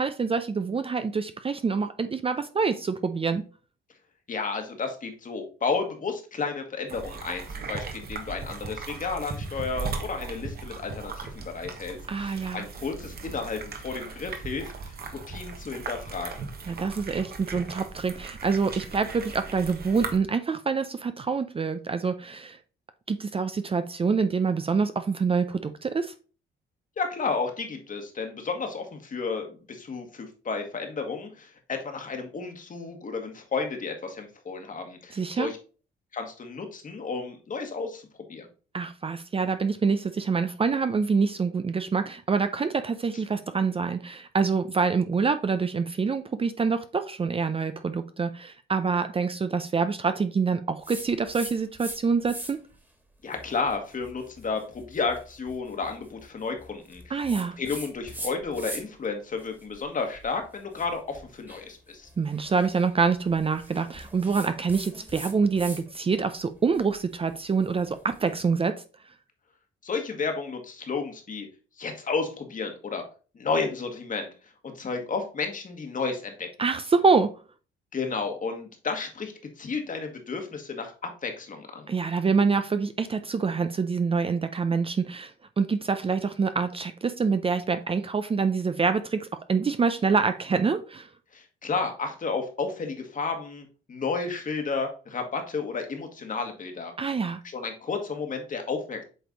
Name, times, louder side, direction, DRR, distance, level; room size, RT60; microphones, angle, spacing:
voice 1, 0.0-3.4 12.1-12.7 16.7-22.6 23.1-26.1 35.1-35.5 38.7-52.6 57.1-57.5 62.2-68.8 76.6-77.3 81.9-91.1 97.0-97.4, right 5 dB, 30° right, 10 dB, 0.5 m, -26 dB
voice 2, 4.3-14.9 15.3-16.4 27.0-35.6 36.1-38.5 53.2-57.2 57.6-62.1 69.8-71.5 71.8-73.0 73.4-74.3 74.6-76.5 77.9-81.9 91.3-96.9 97.4-99.0, left 4 dB, 40° left, 5 dB, 1.7 m, -32 dB
Dog eats, 6.9-20.2, right 4 dB, 50° right, 1.3 m, -38 dB
Queneau Frottement feuille, 50.8-52.0 52.2-52.8 53.3-59.1 59.4-65.8 66.1-68.3, right 1 dB, 10° right, 1.8 m, -42 dB
7.9 x 3.3 x 3.9 m, 0.36 s
cardioid pair, 90°, 20 cm